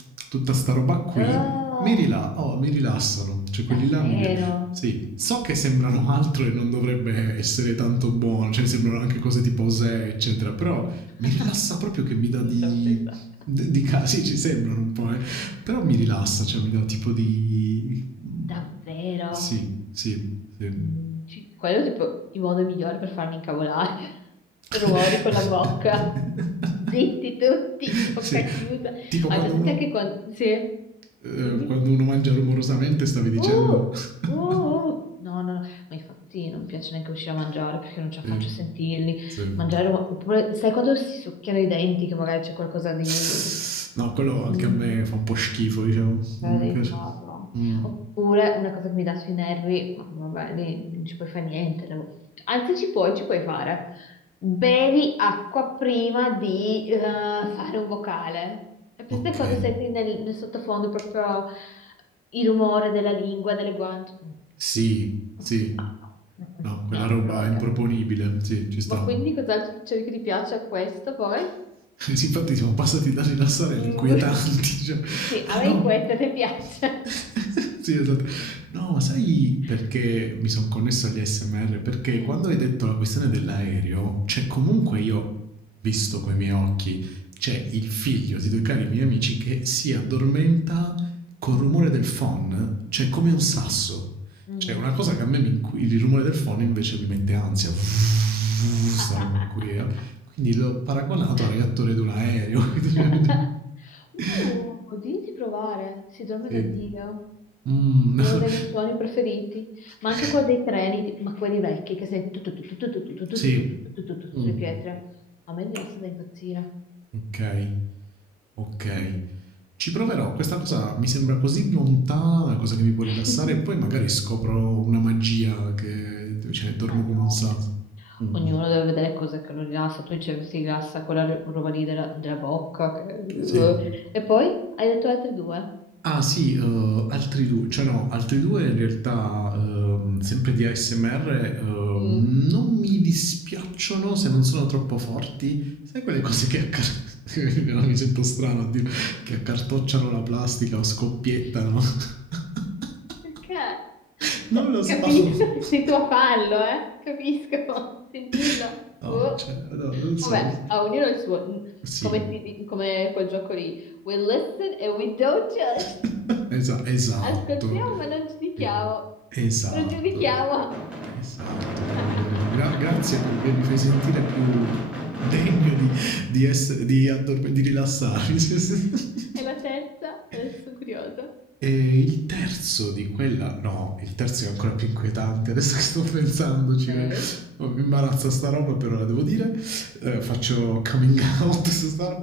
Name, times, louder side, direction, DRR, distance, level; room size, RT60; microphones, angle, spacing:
voice 1, 0.3-1.5 1.8-4.5 4.8-18.6 19.3-20.2 20.6-20.8 24.7-25.7 26.0-27.0 27.9-28.6 29.1-29.8 31.2-34.6 37.4-37.5 38.2-38.5 39.4-39.6 43.0-46.9 47.5-47.9 59.1-59.6 64.6-65.1 65.4-65.7 66.6-69.1 72.0-75.9 77.0-85.3 85.8-91.0 91.4-94.0 94.7-100.1 100.4-103.3 104.2-104.6 106.5-106.7 107.6-108.6 110.1-110.3 113.3-113.7 114.3-114.6 117.1-117.7 118.6-119.2 119.8-127.6 128.2-128.4 133.4-133.7 136.0-153.2 154.2-155.3 158.3-158.6 159.0-159.2 159.7-160.5 161.8-162.2 165.8-167.8 168.6-168.7 169.3-170.2 171.1-179.4 181.6-192.1, right 2 dB, 60° right, 5 dB, 0.9 m, -23 dB
voice 2, 1.2-2.0 3.7-4.8 11.4-11.5 12.4-12.9 16.4-16.8 18.5-19.5 20.8-24.1 24.7-26.1 26.9-30.7 31.4-31.7 33.4-33.9 34.3-36.0 36.3-43.5 44.5-44.8 45.7-45.8 46.4-47.8 48.2-52.1 52.5-54.1 54.4-58.6 59.0-61.9 62.3-64.3 65.4-65.5 66.4-66.5 66.9-67.6 68.9-71.6 73.8-74.3 75.3-77.0 82.1-82.4 91.5-91.9 94.5-94.8 99.0-99.5 101.4-101.5 103.0-103.5 103.8-104.0 104.3-107.2 108.2-113.5 114.1-115.0 115.5-116.7 123.0-123.5 126.8-127.4 128.0-135.7 141.9-142.3 153.5-153.8 154.2-158.7 159.1-159.4 159.9-161.6 162.0-165.9 167.2-169.1 169.7-170.8 171.9-172.4 179.4-181.3 186.9-187.3, left 4 dB, 45° left, 6 dB, 0.7 m, -26 dB
Gunshot gunfire / Fireworks, 170.7-177.0, equal, 5° right, 1.1 m, -31 dB
6.8 x 2.9 x 4.9 m, 0.79 s
cardioid pair, 150°, 18 cm